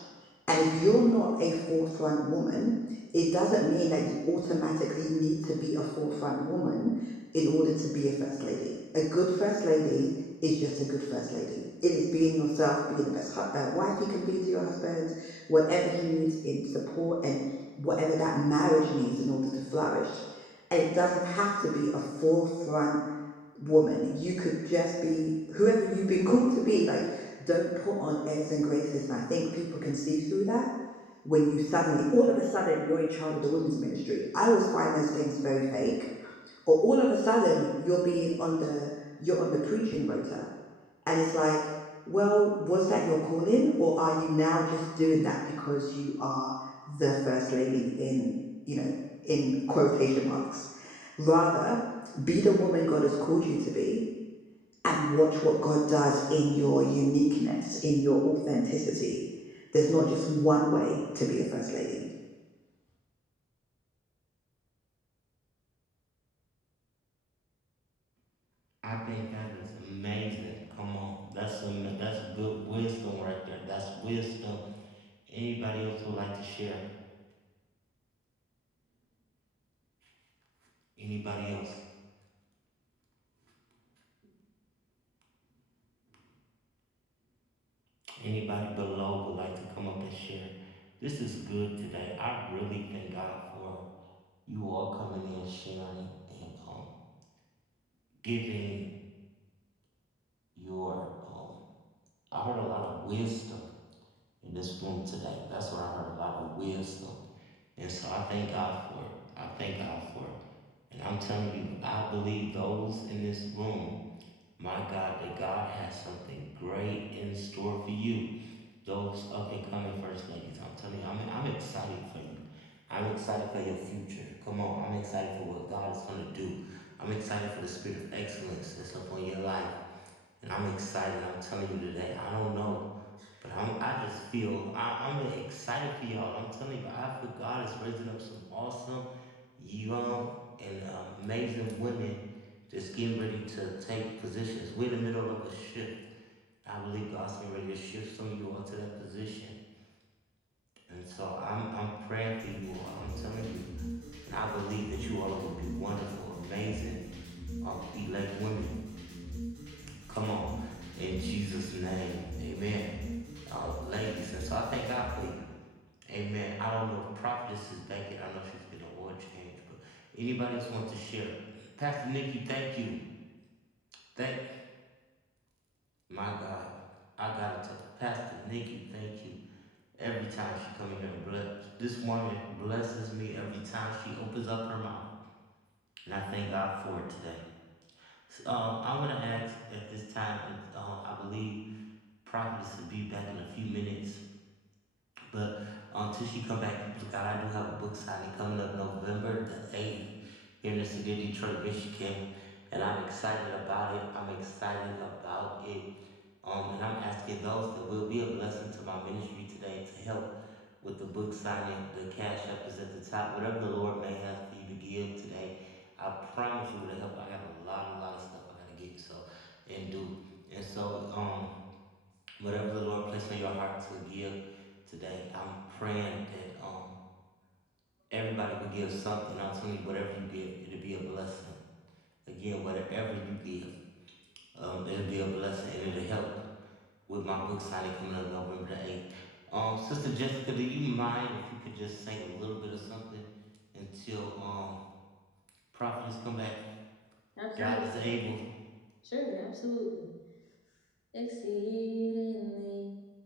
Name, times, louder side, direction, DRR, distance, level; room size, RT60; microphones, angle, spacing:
voice 1, 0.5-2.7 3.1-8.7 8.9-10.1 10.4-17.4 17.8-23.0 23.5-30.7 31.2-35.9 36.2-36.3 36.7-38.9 39.2-40.5 41.1-41.6 42.1-46.5 46.9-48.4 48.7-48.9 49.2-51.8 52.1-54.0 54.8-59.2 59.7-62.1, equal, 10° left, -4 dB, 0.4 m, -27 dB
voice 2, 68.8-77.0 81.0-81.8 88.1-94.1 94.5-96.9 98.2-98.9 100.6-101.6 102.3-103.7 104.4-107.5 107.8-110.4 110.9-114.0 114.6-118.6 118.8-130.1 130.4-139.3 139.6-142.2 142.7-146.2 146.6-149.5 150.9-153.9 154.3-157.2 157.6-158.7 160.1-163.0 163.5-165.5 166.1-173.0 174.2-174.6 176.1-176.7 177.2-179.4 180.0-185.0 186.1-187.4 188.0-191.9 192.3-194.2 195.2-206.1 206.4-220.1 220.5-221.5 222.4-226.9 228.1-231.6 232.3-233.7 234.5-236.7 237.1-243.2 243.7-244.8 245.7-246.7 247.6-248.5, right 2 dB, 55° right, -1 dB, 0.5 m, -37 dB
sound 1, 152.4-165.3, right 1 dB, 80° right, 1.5 m, -43 dB
voice 3, 247.4-247.8 249.1-250.1 251.1-252.9, left 1 dB, 85° left, 1 dB, 0.6 m, -35 dB
6.1 x 2.5 x 3.0 m, 1.3 s
head